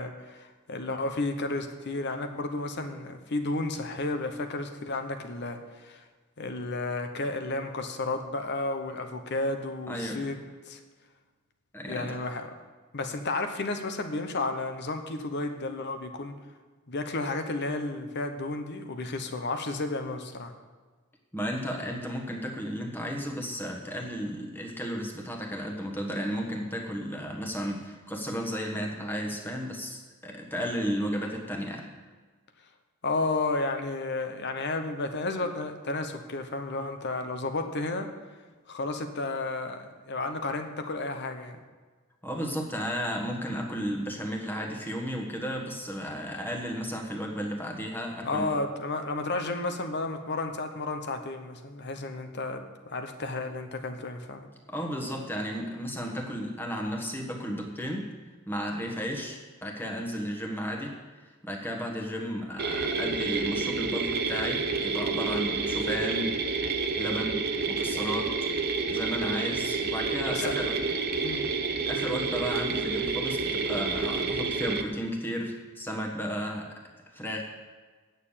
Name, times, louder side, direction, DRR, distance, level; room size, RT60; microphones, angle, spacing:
voice 1, 0.0-6.0 6.4-10.4 10.7-10.8 11.9-12.5 12.9-16.3 16.9-20.5 33.0-38.1 38.7-41.6 48.2-54.5 70.3-70.6 71.2-71.5, left 2 dB, 55° left, 7 dB, 0.9 m, -32 dB
voice 2, 9.9-10.3 11.7-12.2 21.3-31.9 42.2-48.6 54.7-58.1 58.5-61.0 61.4-66.4 66.6-68.3 68.9-70.8 71.8-76.7 77.1-77.4, equal, 10° left, 1 dB, 1.4 m, -33 dB
Bad Pulley, 62.6-74.8, right 4 dB, 45° right, 0.8 m, -29 dB
9.1 x 6.8 x 7.3 m, 1.4 s
head